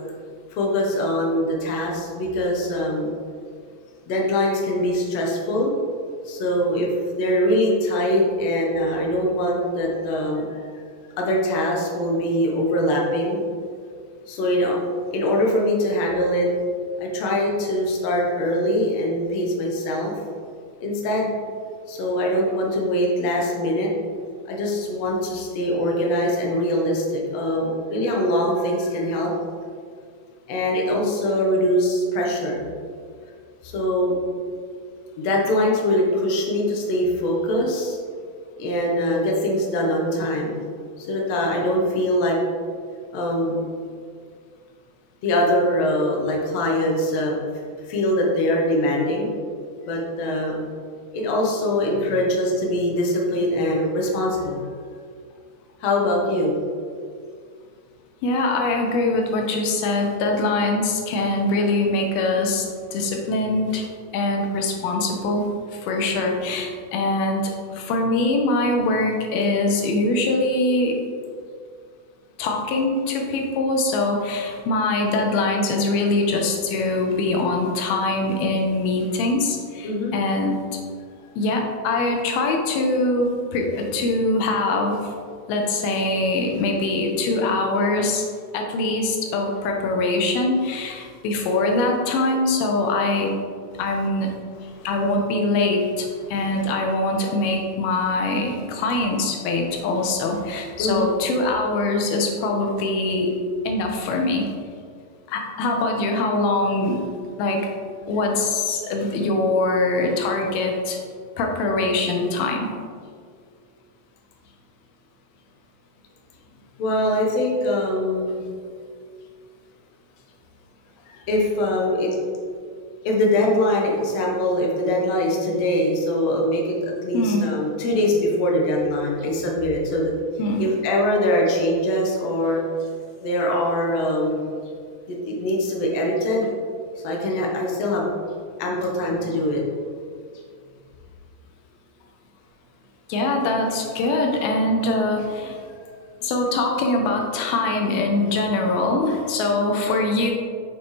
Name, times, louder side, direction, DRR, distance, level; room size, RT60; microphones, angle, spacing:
voice 1, 0.5-3.1 4.1-5.7 6.2-10.6 11.2-13.4 14.3-14.8 15.1-16.5 17.0-20.1 20.8-21.3 21.9-23.9 24.5-29.3 30.5-32.7 33.6-34.2 35.2-38.0 38.6-40.6 41.0-42.4 43.1-43.6 45.2-47.4 47.9-49.3 49.9-50.7 51.1-54.6 55.8-56.5 79.8-80.1 94.7-94.9 100.8-101.1 116.8-118.4 121.2-122.2 123.0-130.1 130.6-132.6 133.2-134.4 135.1-136.5 137.0-138.1 138.6-139.6, left 1 dB, 70° left, -1 dB, 1.6 m, -22 dB
voice 2, 58.2-63.9 64.1-65.5 65.7-71.0 72.4-80.6 81.4-85.1 85.5-88.3 88.5-93.3 93.8-94.3 94.8-103.4 103.6-104.5 105.3-107.1 107.4-107.7 108.1-111.0 111.4-112.7 127.1-127.5 130.4-130.7 143.1-145.6 146.2-150.3, left 2 dB, 90° left, 2 dB, 2.7 m, -23 dB
6.8 x 6.1 x 3.1 m, 2.1 s
omnidirectional pair, 4.2 m